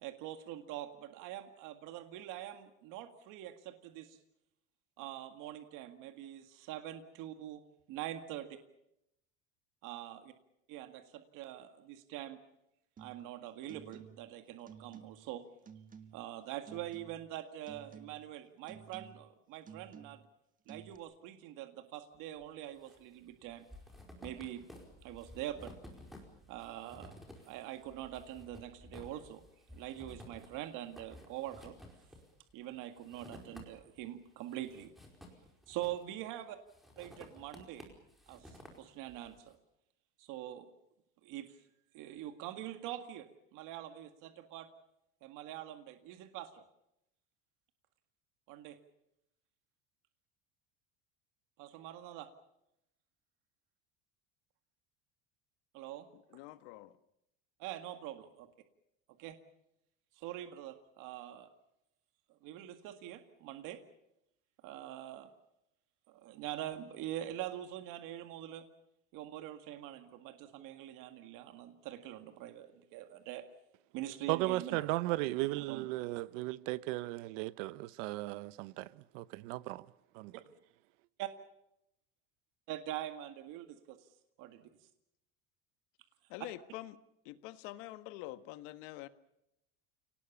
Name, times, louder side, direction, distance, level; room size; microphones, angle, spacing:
voice 1, 0.0-4.2 5.0-7.6 7.9-8.6 9.8-10.3 10.7-12.4 13.0-15.5 16.1-20.2 20.7-23.6 24.2-24.7 25.0-25.7 26.5-27.2 27.5-29.4 29.7-31.8 32.5-34.9 35.7-36.6 37.0-37.9 38.3-39.6 40.2-40.7 41.2-41.5 41.9-44.7 45.2-46.6 48.5-48.8 51.6-52.3 55.7-56.1 57.6-58.5 59.2-59.4 60.1-61.5 62.4-63.8 64.6-65.3 66.1-68.6 69.1-73.4 73.9-74.9 75.7-75.9 80.3-80.4 81.2-81.3 82.7-84.1 84.4-84.7, right 13 dB, 55° right, 2.0 m, -44 dB
sound 1, 13.0-13.3 13.6-14.3 14.6-15.3 15.7-16.3 16.7-17.4 17.7-18.3 18.7-19.3 19.6-20.3 20.7-21.0, right 7 dB, 20° right, 1.6 m, -54 dB
sound 2, 22.4-23.0 23.3-34.0 34.4-36.2 36.7-39.4, left 1 dB, ahead, 4.9 m, -54 dB
voice 2, 56.1-57.0 86.3-87.0 87.2-89.1, left 16 dB, 75° left, 1.5 m, -46 dB
voice 3, 74.3-79.9 80.1-80.3, right 19 dB, 80° right, 0.9 m, -36 dB
29.5 x 19.0 x 7.2 m
cardioid pair, 150°, 37 cm